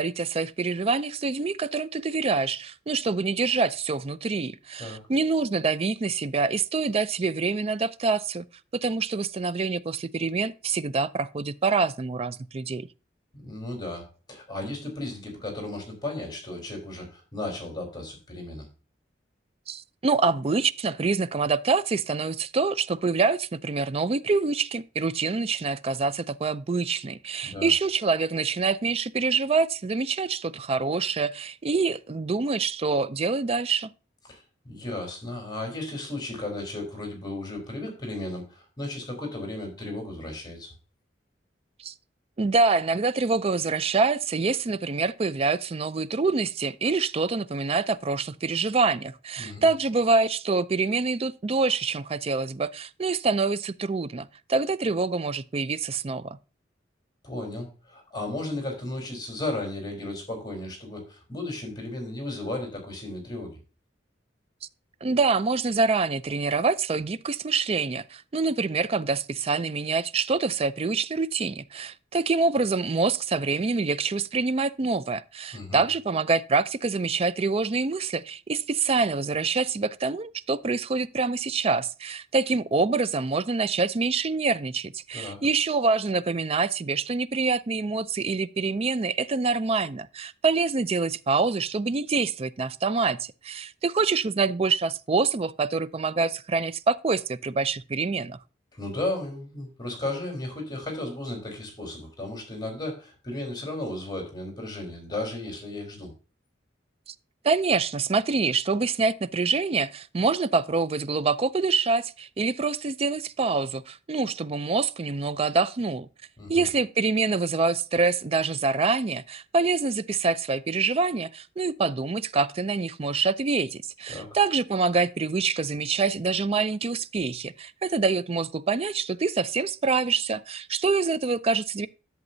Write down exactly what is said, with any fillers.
Говорить о своих переживаниях с людьми, которым ты доверяешь, ну, чтобы не держать все внутри. Так. Не нужно давить на себя и стоит дать себе время на адаптацию, потому что восстановление после перемен всегда проходит по-разному у разных людей. Ну да. А есть ли признаки, по которым можно понять, что человек уже начал адаптацию к переменам? Ну, обычно признаком адаптации становится то, что появляются, например, новые привычки, и рутина начинает казаться такой обычной. Да. Еще человек начинает меньше переживать, замечать что-то хорошее и думает, что делать дальше. Ясно. А есть ли случаи, когда человек вроде бы уже привык к переменам, но через какое-то время тревога возвращается? Да, иногда тревога возвращается, если, например, появляются новые трудности или что-то напоминает о прошлых переживаниях. Мгм. Также бывает, что перемены идут дольше, чем хотелось бы, но и становится трудно. Тогда тревога может появиться снова. Понял. А можно ли как-то научиться заранее реагировать спокойнее, чтобы в будущем перемены не вызывали такой сильной тревоги? Да, можно заранее тренировать свою гибкость мышления, ну, например, когда специально менять что-то в своей привычной рутине. Таким образом, мозг со временем легче воспринимать новое. Мгм. Также помогает практика замечать тревожные мысли и специально возвращать себя к тому, что происходит прямо сейчас. Таким образом, можно начать меньше нервничать. Так. Еще важно напоминать себе, что неприятные эмоции или перемены– это нормально. Полезно делать паузы, чтобы не действовать на автомате. Ты хочешь узнать больше о способах, которые помогают сохранять спокойствие при больших переменах? Ну да, м, расскажи. Мне хоть хотелось бы узнать такие способы, потому что иногда перемены все равно вызывают у меня напряжение, даже если я их жду. Конечно, смотри, чтобы снять напряжение, можно попробовать глубоко подышать или просто сделать паузу, ну, чтобы мозг немного отдохнул. Мгм. Если перемены вызывают стресс даже заранее, полезно записать свои переживания, ну и подумать, как ты на них можешь ответить. Так. Также помогает привычка замечать даже маленькие успехи. Это дает мозгу понять, что ты совсем справишься. Что из этого кажется тебе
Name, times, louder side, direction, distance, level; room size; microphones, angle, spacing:
voice 1, 0.0-8.4 8.7-12.9 19.7-33.9 41.8-41.9 42.4-56.4 65.0-98.4 107.1-107.2 107.4-116.1 116.5-131.9, right 4 dB, 35° right, 0.4 m, -26 dB
voice 2, 13.3-18.7 27.4-27.7 34.3-40.7 49.4-49.7 57.2-63.6 75.5-75.8 85.1-85.4 98.7-106.1 116.4-116.7 124.1-124.4, left 2 dB, 25° left, 3.9 m, -35 dB
11.0 x 8.2 x 2.7 m
head